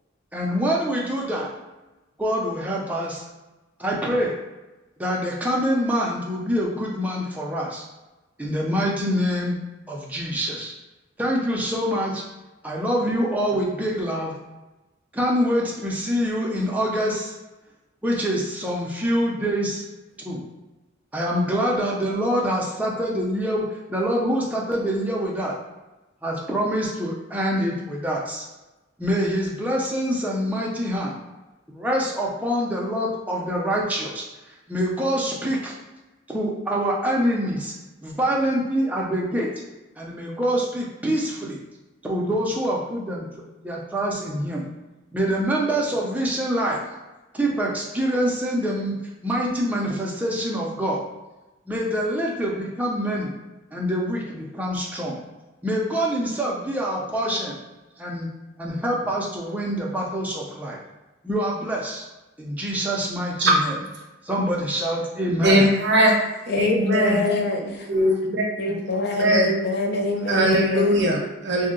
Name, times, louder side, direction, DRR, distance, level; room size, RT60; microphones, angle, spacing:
voice 1, 0.3-1.5 2.2-3.2 3.8-4.4 5.0-7.8 8.4-9.6 9.9-10.7 11.2-12.2 12.6-14.4 15.1-17.3 18.0-19.8 20.2-20.5 21.1-25.6 26.2-28.4 29.0-31.2 31.7-35.8 36.3-37.7 38.0-39.5 40.0-41.6 42.0-43.3 43.6-44.7 45.1-46.8 47.3-49.0 49.2-51.0 51.7-53.3 53.7-55.2 55.6-57.6 58.0-58.3 58.6-60.8 61.2-62.0 62.4-63.7 64.2-65.7, equal, 10° right, -3 dB, 0.5 m, -25 dB
voice 2, 65.4-66.2 66.5-67.2 67.9-68.1 69.2-69.4 70.3-71.7, right 1 dB, 60° right, -1 dB, 0.7 m, -19 dB
voice 3, 66.5-67.9 68.6-71.1, left 2 dB, 55° left, 3 dB, 0.4 m, -24 dB
2.7 x 2.1 x 3.7 m, 1.1 s
head